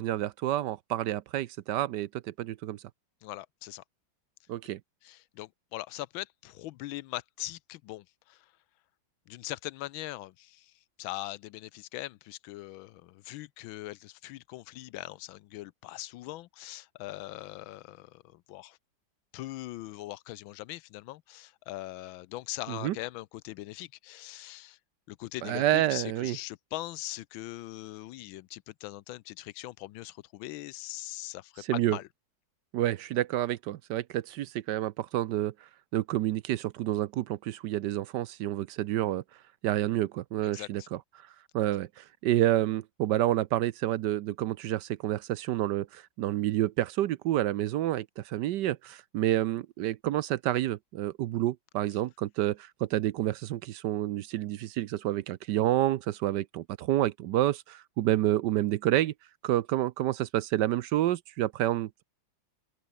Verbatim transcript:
Venir vers toi, en reparler après et cetera, mais toi, tu es pas du tout comme ça? Voilà, c'est ça. OK. Donc voilà, ça peut être problématique, bon, d'une certaine manière, ça a des bénéfices quand même puisque, heu, vu qu'elle fuit le conflit, ben, on s'engueule pas souvent, heu, voire peu, voire quasiment jamais finalement, heu, donc ça Mmh a mh. quand même un côté bénéfique. Le côté négatif, c'est Ouais, que oui. je pense que oui, un petit peu de temps en temps, une petite friction pour mieux se retrouver, ça ferait C'est pas de mieux. mal. Ouais, je suis d'accord avec toi. C'est vrai que là-dessus, c'est quand même important de de communiquer, surtout dans un couple en plus où il y a des enfants. Si on veut que ça dure, heu, il y a rien de mieux, quoi. Ouais, ouais, je suis Exact. d'accord. Ouais, ouais et hem, bon, bah, là, on a parlé, c'est vrai, de de comment tu gères ces conversations dans le dans le milieu perso, du coup, à la maison, avec ta famille. Mais, hem, mais comment ça t'arrive, heu, au boulot, par exemple, quand, heu, quand tu as des conversations qui sont du style difficile, que ça soit avec un client, que ça soit avec ton patron, avec ton boss ou même, heu, ou même des collègues? Co comment comment ça se passe? C'est la même chose? Tu appréhendes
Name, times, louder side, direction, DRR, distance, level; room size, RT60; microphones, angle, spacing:
voice 1, 0.0-2.8 4.5-4.8 22.7-22.9 25.4-26.4 31.7-32.0 32.7-35.5 35.9-39.2 39.6-40.8 41.5-59.1 59.4-62.0, right 13 dB, 75° right, 1.2 m, -29 dB
voice 2, 3.2-3.8 5.0-8.5 9.3-10.7 11.0-18.8 19.3-24.8 25.1-32.1 40.4-40.9, left 17 dB, 90° left, 1.4 m, -41 dB
open air
omnidirectional pair, 2.1 m